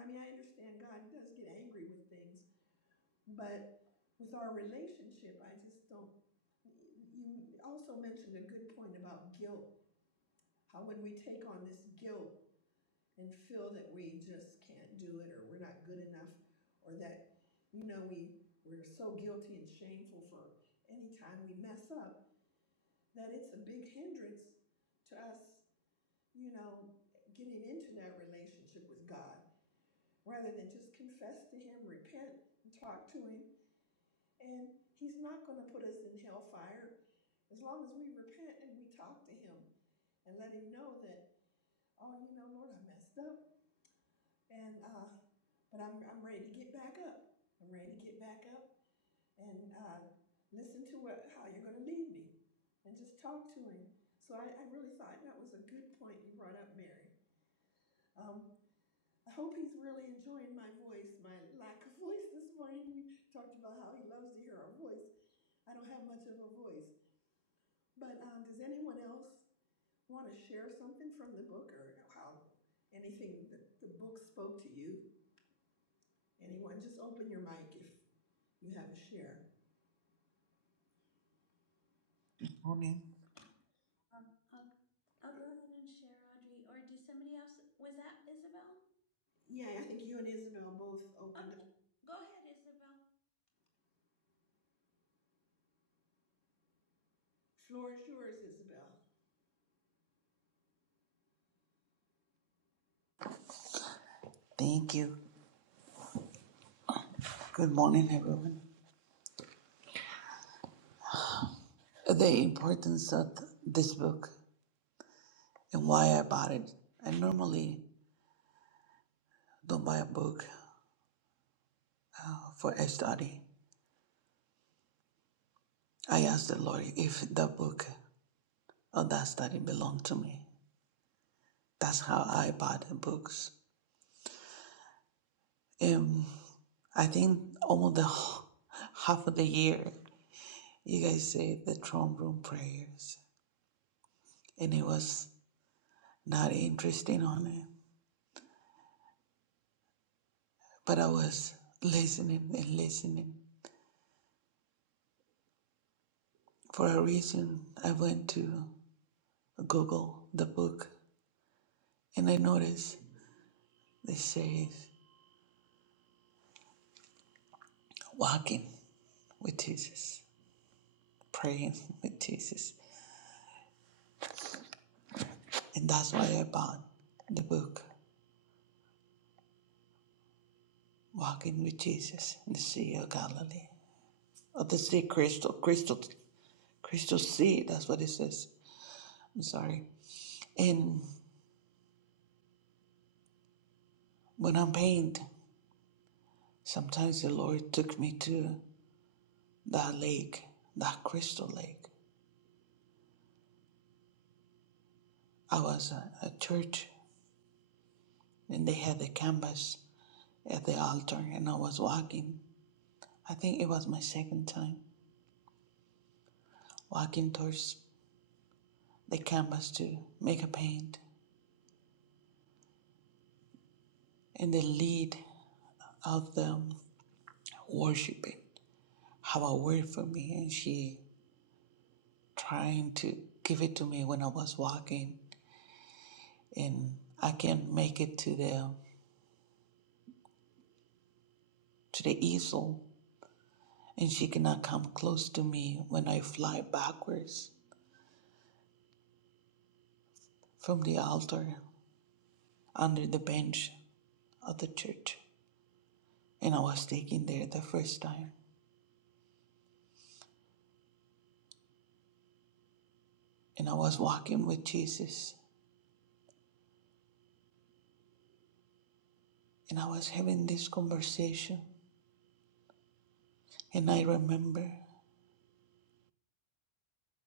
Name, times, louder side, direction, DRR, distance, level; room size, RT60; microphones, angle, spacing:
voice 1, 0.0-2.4 3.3-3.6 4.2-6.1 6.6-9.6 10.7-12.3 13.2-16.4 16.8-17.2 17.7-18.3 18.6-20.5 20.8-22.1 23.1-24.5 25.1-25.6 26.3-26.9 27.3-29.4 30.3-32.4 32.6-33.4 34.4-34.7 35.0-36.9 37.5-39.6 40.3-41.2 42.0-43.4 44.5-45.2 45.7-47.2 47.6-48.6 49.4-50.1 50.5-52.3 52.8-53.9 54.2-57.1 58.2-58.5 59.3-65.0 65.7-66.9 68.0-69.4 70.1-72.5 72.9-75.0 76.4-77.9 78.6-79.4 89.5-91.6 97.6-99.0, left 2 dB, 60° left, 3 dB, 2.6 m, -50 dB
voice 2, 82.4-83.0 103.2-104.3 104.6-105.2 105.9-106.3 106.9-108.6 109.4-109.5 109.8-110.6 111.0-111.6 112.0-114.3 115.7-116.7 117.0-117.8 119.6-120.7 122.1-123.3 126.0-128.0 128.9-130.4 131.8-133.5 134.2-134.9 135.8-136.5 136.9-138.4 138.7-139.9 140.3-143.2 144.6-145.3 146.0-147.7 150.9-151.6 151.8-153.3 156.7-158.7 159.6-160.9 162.1-163.0 164.0-164.9 168.0-168.7 169.4-170.2 171.3-173.6 174.2-174.7 175.1-176.8 177.3-177.9 181.1-183.7 184.5-186.0 186.8-191.1 194.4-195.3 196.7-198.6 199.7-200.5 200.8-201.7 205.5-206.9 208.5-209.8 210.1-212.4 213.3-214.8 216.6-217.7 219.1-220.9 224.3-225.3 225.8-226.8 227.5-228.4 229.2-230.9 232.4-233.2 233.4-235.1 235.5-238.8 241.9-242.8 244.0-247.5 250.6-251.6 252.7-253.8 254.4-255.2 256.4-258.3 260.1-260.2 263.6-265.3 269.7-271.7 273.7-274.8, right 9 dB, 85° right, 16 dB, 1.1 m, -34 dB
voice 3, 85.2-88.8 91.3-91.4 92.0-93.0, left 3 dB, 25° left, 1 dB, 3.1 m, -54 dB
14.5 x 8.0 x 6.8 m, 0.63 s
omnidirectional pair, 1.3 m